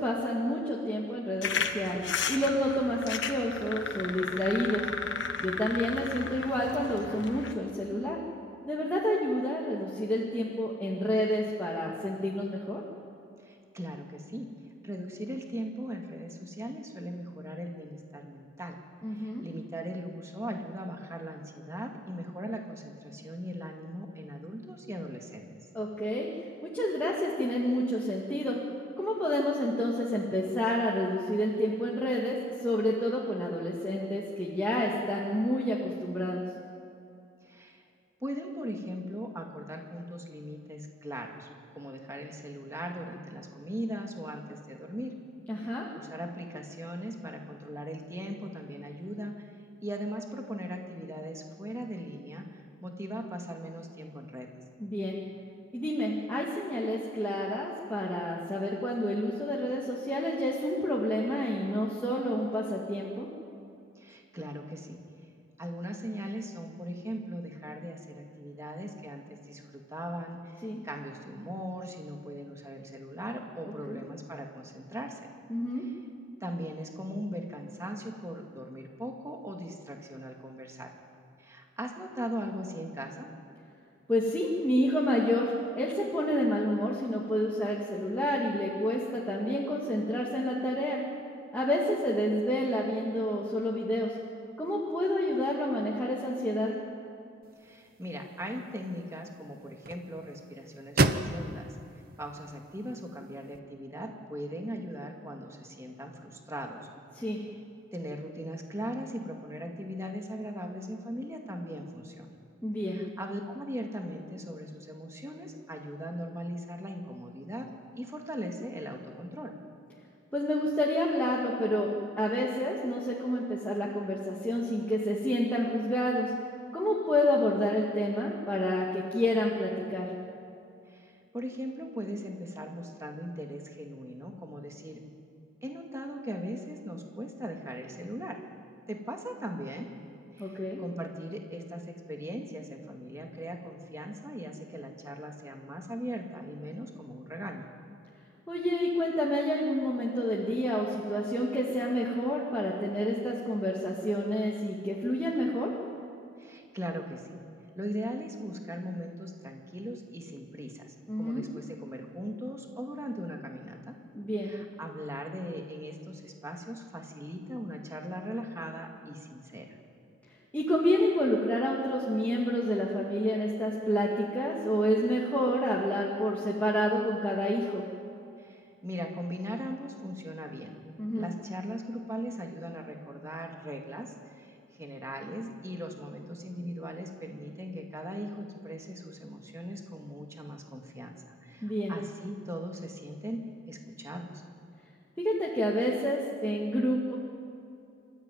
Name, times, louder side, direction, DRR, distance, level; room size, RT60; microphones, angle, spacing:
voice 1, 0.0-4.9 5.4-8.2 8.7-12.8 19.0-19.4 25.7-26.3 26.7-28.6 29.0-36.4 45.5-45.9 54.8-55.2 55.7-63.3 70.6-70.8 73.9-74.0 75.5-75.8 84.1-91.0 91.5-94.1 94.6-96.7 107.2-107.4 112.6-113.0 120.3-121.9 122.2-126.3 126.7-130.1 140.4-140.8 148.5-155.7 161.1-161.4 164.2-164.5 170.5-177.8 181.0-181.3 191.6-191.9 195.2-197.1, equal, 10° left, -5 dB, 2.1 m, -29 dB
sound 1, 1.4-7.5, left 5 dB, 65° left, 1.6 m, -34 dB
voice 2, 13.4-14.5 14.8-18.8 19.1-25.5 37.4-37.8 38.2-41.5 41.7-45.2 45.6-49.5 49.8-54.5 64.0-65.0 65.6-75.3 75.8-75.9 76.4-80.9 81.4-83.3 97.6-106.8 107.2-107.6 107.9-112.3 112.8-117.7 118.0-119.5 130.9-135.0 135.6-138.4 138.9-139.9 140.3-141.8 142.1-147.7 156.4-157.4 157.8-163.9 164.4-169.7 178.4-180.7 181.1-194.4, equal, 15° right, 2 dB, 2.2 m, -39 dB
sound 2, 97.4-103.6, right 2 dB, 50° right, 1.0 m, -35 dB
27.5 x 14.0 x 9.2 m, 2.6 s
head